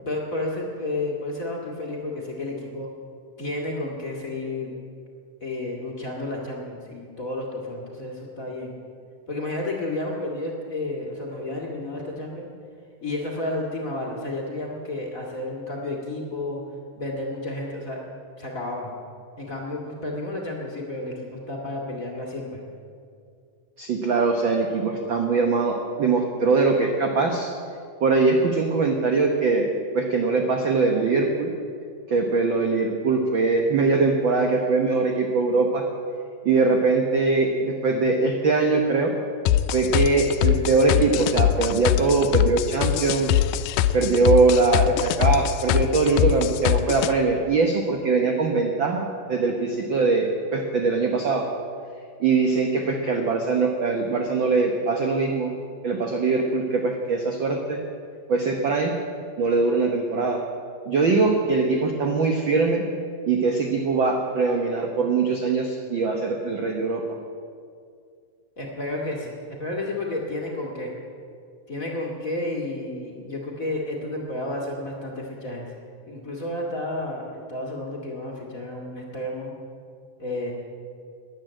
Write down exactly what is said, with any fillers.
Pero por ese, eh, por ese lado estoy feliz porque sé que el equipo tiene con qué seguir eh, luchando en la Champions y todos los trofeos. Entonces eso está bien. Porque imagínate que hubiéramos perdido, eh, o sea, nos habían eliminado esta Champions y esa fue la última bala. O sea, ya tuvimos que hacer un cambio de equipo, vender mucha gente, o sea, se acababa. En cambio, pues perdimos la Champions, sí, pero el equipo está para pelearla siempre. Sí, claro, o sea, el equipo está muy armado, demostró de lo que es capaz. Por ahí escuché un comentario que, pues, que no le pase lo del Liverpool, que pues lo del Liverpool fue media temporada que fue el mejor equipo de Europa y de repente, después de este año creo, fue que el peor equipo, o sea, perdía todo, perdió Champions, perdió la F A Cup, perdió todo el mundo que no fue la Premier, y eso porque venía con ventaja desde el principio de, pues, desde el año pasado. Y dicen que pues que al Barça no, al Barça no le pase lo mismo que le pasó a Liverpool, que pues que esa suerte, pues ese prime no le dura una temporada. Yo digo que el equipo está muy firme y que ese equipo va a predominar por muchos años y va a ser el rey de Europa. Espero que sí, espero que sí porque tiene con qué, tiene con qué y yo creo que esta temporada va a ser bastante fichajes. Incluso ahora estaba, estaba sonando que iban a fichar a un extremo. Eh,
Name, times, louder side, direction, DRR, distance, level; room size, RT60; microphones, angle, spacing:
voice 1, 0.0-2.9 3.4-4.7 5.4-8.7 9.3-12.5 13.0-16.6 17.0-18.0 18.4-18.9 19.4-22.6 68.6-70.9 71.7-75.7 76.1-79.5 80.2-80.5, left 2 dB, 30° left, -1 dB, 1.9 m, -31 dB
voice 2, 23.8-27.5 28.0-29.7 29.9-31.5 32.1-35.9 36.4-39.1 39.7-43.3 43.9-51.5 52.2-55.5 55.8-57.8 58.3-58.9 59.4-60.4 60.9-62.8 63.3-67.0, right 4 dB, 70° right, 3 dB, 1.1 m, -22 dB
sound 1, 39.5-47.1, left 12 dB, 85° left, 2.1 m, -22 dB
13.5 x 10.5 x 8.9 m, 2.3 s
omnidirectional pair, 3.7 m